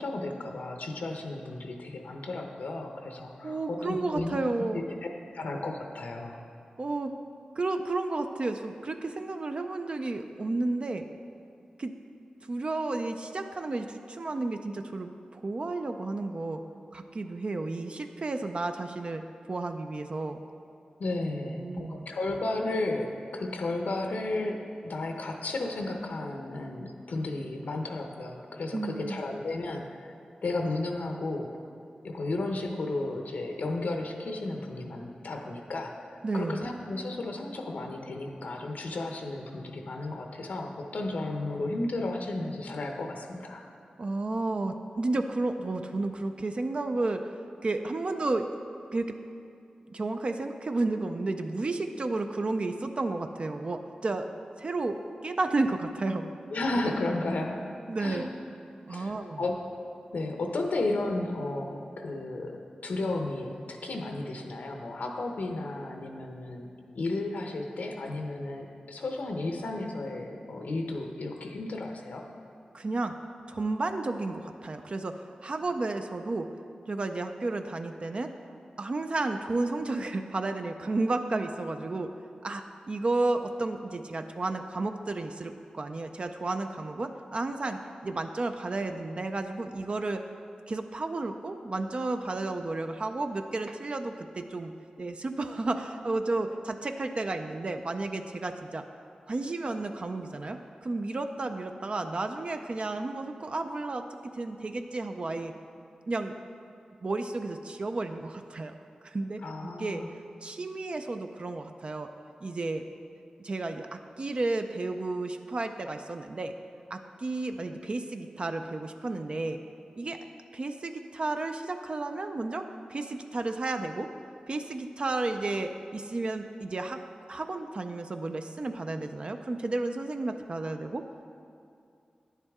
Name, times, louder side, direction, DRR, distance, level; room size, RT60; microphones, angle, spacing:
voice 1, 0.0-4.4 4.7-4.9 5.3-6.4 21.0-24.6 24.8-30.1 30.4-31.5 32.0-43.6 56.5-57.6 58.0-58.3 58.9-59.6 60.1-66.7 66.9-72.3 109.4-110.1, left 2 dB, 80° left, 3 dB, 0.8 m, -33 dB
voice 2, 3.4-4.8 6.8-7.1 7.6-11.0 11.8-11.9 12.5-16.6 16.9-19.2 19.5-20.4 21.3-22.1 28.7-29.2 36.2-36.6 44.0-47.3 47.6-48.5 48.9-49.2 49.9-54.3 54.6-56.3 57.9-58.3 58.9-59.4 72.7-73.1 73.5-76.5 76.9-78.3 78.8-82.1 82.4-90.2 90.7-94.7 95.0-98.8 99.3-105.5 106.1-106.3 107.0-108.7 109.0-110.0 110.4-112.1 112.4-112.8 113.4-116.5 116.9-119.6 120.0-120.3 120.5-124.1 124.5-127.0 127.3-131.1, right 2 dB, 45° right, 6 dB, 0.4 m, -32 dB
9.8 x 8.1 x 3.6 m, 2.5 s
wide cardioid pair, 105°, 3 cm